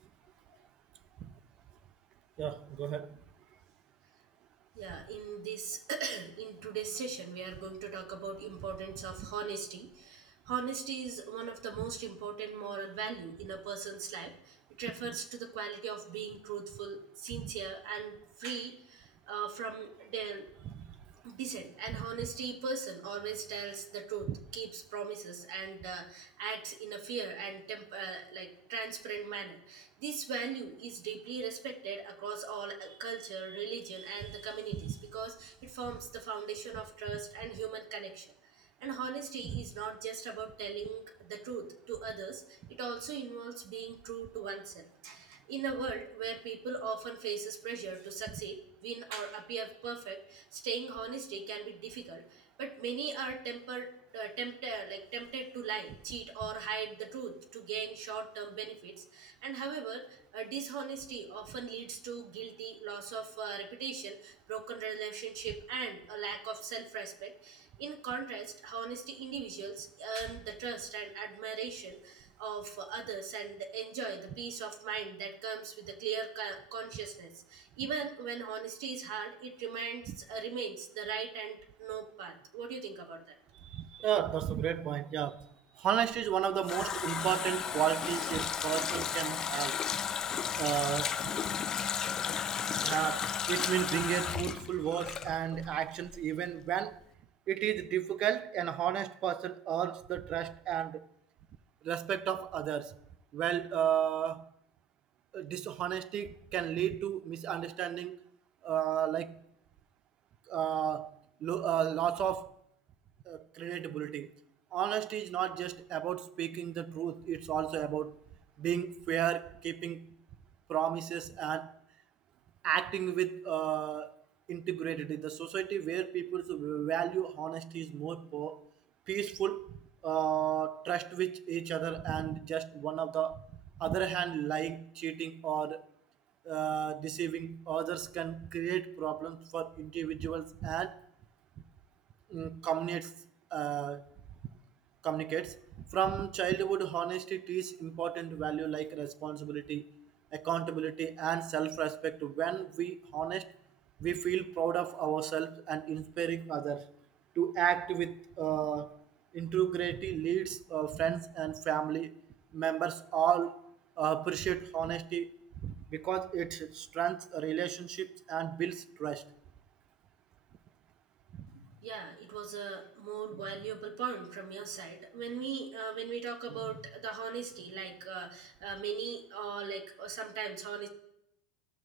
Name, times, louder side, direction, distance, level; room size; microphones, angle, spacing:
voice 1, 2.4-3.2 17.3-17.5 21.9-22.0 34.8-34.9 39.5-39.6 80.1-80.2 83.7-85.5 85.8-89.8 90.6-91.6 92.8-97.0 97.5-101.1 101.8-103.0 103.3-104.5 105.3-108.2 108.6-109.4 110.5-111.1 111.4-112.5 113.3-114.3 114.7-118.2 118.6-120.1 120.7-121.7 122.6-124.2 124.5-128.6 129.1-129.7 130.0-133.4 133.8-135.8 136.5-141.0 142.3-143.1 143.5-144.0 145.0-149.9 150.3-153.5 154.0-156.8 157.4-159.0 159.3-162.1 162.5-163.6 164.0-165.3 165.6-169.3 171.3-171.5, right 10 dB, 40° right, 0.5 m, -33 dB
voice 2, 4.7-20.5 21.2-84.1 85.8-85.9 171.5-180.9, right 6 dB, 80° right, 1.3 m, -40 dB
Water tap faucet, 86.2-95.8 96.1-96.2, left 7 dB, 30° left, 0.3 m, -34 dB
14.5 x 6.1 x 3.2 m
supercardioid pair, 125°, 2 cm